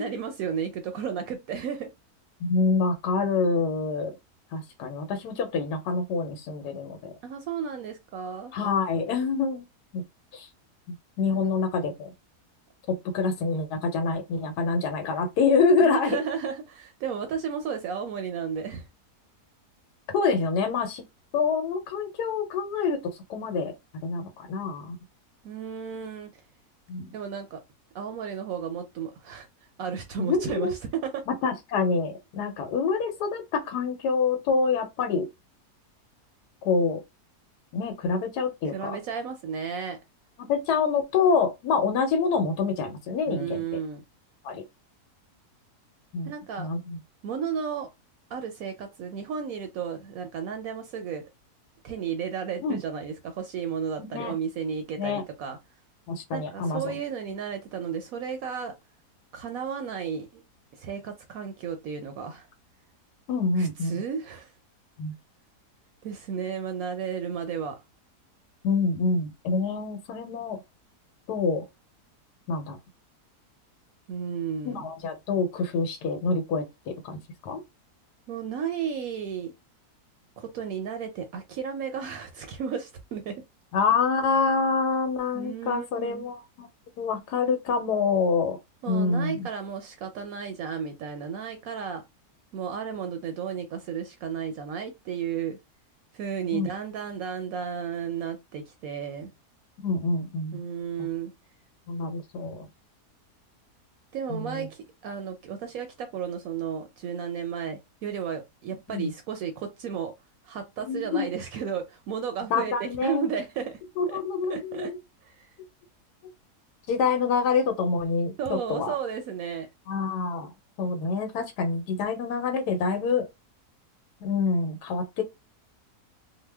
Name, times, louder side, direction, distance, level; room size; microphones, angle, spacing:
voice 1, 0.0-1.9 7.2-8.5 15.8-18.9 25.4-26.4 27.1-27.6 27.9-29.5 29.8-31.2 38.7-40.0 43.3-44.0 46.2-46.7 47.2-47.9 48.3-51.2 51.8-55.6 56.3-58.7 59.3-60.4 60.7-62.5 63.6-64.5 66.0-67.8 74.1-74.9 78.3-79.5 80.4-83.4 85.3-86.3 88.8-92.0 92.5-95.6 96.1-99.3 100.5-101.3 104.1-110.1 110.4-113.8 114.1-114.2 114.5-114.9 115.2-115.5 118.4-119.7, right 7 dB, 70° right, 0.9 m, -33 dB
voice 2, 2.4-4.1 4.5-7.2 8.5-9.7 9.9-10.0 10.3-10.5 10.9-12.1 13.1-16.2 20.1-21.0 21.3-23.0 23.3-23.7 24.0-25.0 26.9-27.1 30.2-30.7 31.3-35.3 36.6-37.0 37.7-39.0 40.4-43.6 44.4-44.6 46.1-46.3 46.6-47.0 52.6-52.8 54.0-54.3 55.0-55.2 56.1-57.0 63.3-64.0 65.0-65.1 68.6-70.6 71.3-71.6 72.5-72.8 74.6-77.2 77.4-77.6 83.7-86.7 87.0-88.6 88.9-89.5 96.5-96.7 99.8-100.6 101.9-102.7 104.3-104.7 108.9-109.1 110.9-111.3 112.5-113.3 114.0-115.0 116.9-119.0 119.9-120.5 120.8-123.3 124.2-125.2, left 4 dB, 85° left, 1.2 m, -26 dB
2.7 x 2.1 x 3.3 m
omnidirectional pair, 1.7 m